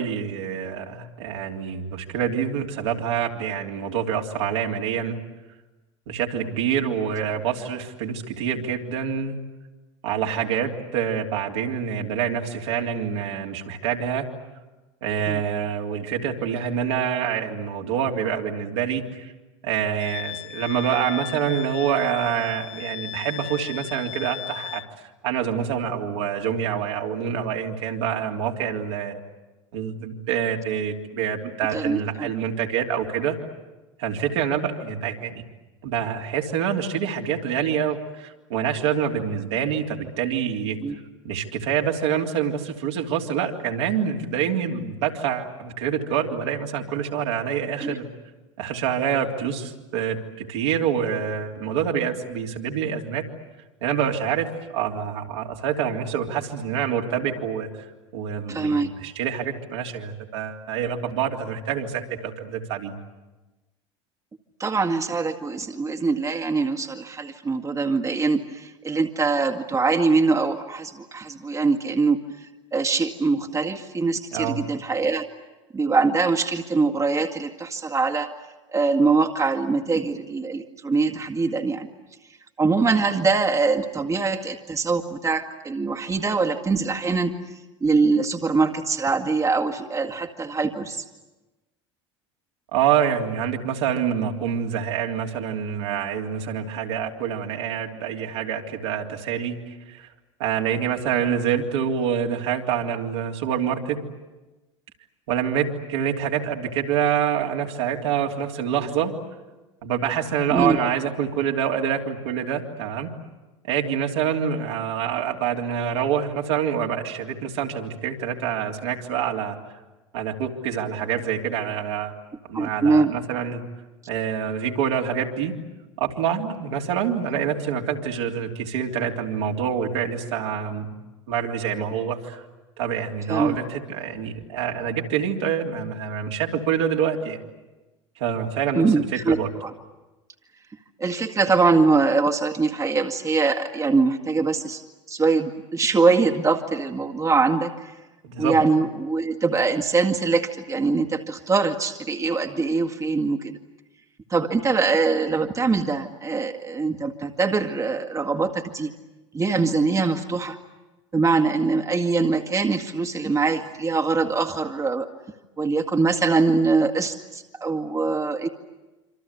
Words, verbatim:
آآ يعني المشكلة دي بسببها يعني الموضوع بيأثّر عليّا ماليًا بشكل كبير، وباصرف فلوس كتير جدًا على حاجات آه، بعدين بالاقي نفسي فعلًا آه، مش محتاجها. إمم، آآ والفكرة كلّها إن أنا الموضوع بيبقى بالنسبة لي آآ س لمّا بابقى مثلًا اللي هو آه، يعني باحب أخُش مثلًا كده أفتح أمازون مثلًا أو جوميا أو أو نون أو أيًا كان بقى مواقع ال ال ب ب ب بتاعة ال الإنترنت آه، المنتجات أو كده. فالفكرة إن أنا ب يبقى يعني باحس إن أنا باشتري حاجات غالية وما لهاش لازمة بالنسبة لي، فبالتالي إمم، مش كفاية بس إن أنا مثلًا باصرف فلوسي الخاصة، لأ كمان تلاقيني بادفع بcredit card وبالاقي مثلًا كل شهر عليّا آخر آخر شهر عليّا فلوس آآ كتير، والموضوع ده بيأز بيسبب لي أزمات، لإن أنا ما بابقاش عارف أ أسيطر على نفسي، وبابقى حاسس إن أنا مرتبك و فاهماك. وباشتري حاجات ما لهاش أي علاقة ببعض، فمحتاج نصيحتِك لو تقدري تساعديني. طبعًا هاساعدك وإذ بإذن الله يعني نوصل لحل في الموضوع ده مبدئيًا اللي أنت بتعاني منه أو حاسبه حاسبه يعني كإنه آآ شيء مختلف، في ناس كتير جدًا آه. الحقيقة بيبقى عندها مشكلة المغريات اللي بتحصل على آآ المواقع المتاجر الإلكترونية تحديدًا يعني. عمومًا هل ده آآ طبيعة التسوق بتاعك الوحيدة والّا بتنزل أحيانًا للسوبر ماركتس العادية أو الف حتى الهايبرز؟ آه، يعني عندِك مثلًا لمّا أكون زهقان مثلًا عايز مثلًا حاجة آكلها وأنا قاعد، أي حاجة كده تسالي، ألاقيني مثلًا نزلت ودخلت على السوبر ماركت ولميت كمية حاجات قد كده. أنا في ساعتها في نفس اللحظة بابقى حاسس إن أنا آه، إمم، أنا عايز آكل كل ده وقادر آكل كل ده، تمام. آجي مثلًا آآ بعد ما أروّح مثلًا وأبقى اشتريت مثلًا ساندوتشين تلاتة snacks بقى على على cookies على حاجات زي كده، على آه، على تمام، مثلًا آآ في كولا الحاجات دي، أطلع مثلًا ألاقي نفسي ما أكلتش غير كيسين تلاتة من الموضوع والباقي لسه مرمي زي ما هو. طب يعني ما هو فاهمة. ده الفكرة يعني أ أنا جِبت ليه طيب؟ ما ما أنا مش هاكل كل ده دلوقتي يعني، ففعلًا نفس إمم، الفكرة فهمتك برضه. طبعًا. الفكرة طبعًا و وصلتني الحقيقة، بس هي يعني محتاجة بس س شوية شوية ضبط للموضوع عندك، بالضبط. ويعني وتبقى إنسان selective يعني إن أنت بتختار تشتري إيه وقد إيه وفين وكده. طب أنت بقى لمّا بتعمل ده آآ، أنت بتعتبر رغباتك دي ليها ميزانية مفتوحة؟ بمعنى إن أيًا ما كان الفلوس اللي معاك ليها غرض آخر وليكن مثلًا قسط أو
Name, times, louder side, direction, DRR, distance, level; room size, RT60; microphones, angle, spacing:
voice 1, 0.0-5.2 6.1-9.4 10.0-14.3 15.0-19.3 19.6-24.8 25.2-29.2 29.7-33.4 34.0-35.4 35.8-40.8 41.2-48.1 48.6-53.2 53.8-54.5 54.7-57.7 58.1-63.0 74.3-74.6 92.7-99.6 99.9-100.1 100.4-104.0 105.3-109.1 109.8-113.1 113.7-119.6 120.1-122.1 122.5-123.6 124.1-125.5 126.0-130.9 131.3-132.4 132.8-137.4 138.2-139.5 148.2-148.6, right 8 dB, 70° right, 0 dB, 3.2 m, -26 dB
Wind instrument woodwind instrument, 20.0-24.9, left 15 dB, 70° left, 0.9 m, -36 dB
voice 2, 31.7-32.3 40.8-40.9 47.8-48.0 58.5-58.9 64.6-75.2 75.7-78.3 78.7-81.9 82.6-87.3 87.8-91.0 110.5-110.8 122.5-123.1 133.3-133.6 138.8-139.7 141.0-144.8 145.1-147.9 148.4-153.6 154.3-158.9 159.3-160.6 161.1-165.1 165.6-168.5, right 4 dB, 20° right, 5 dB, 2.0 m, -23 dB
27.0 x 26.0 x 8.3 m, 1.1 s
figure-of-eight pair, 75°, 15 cm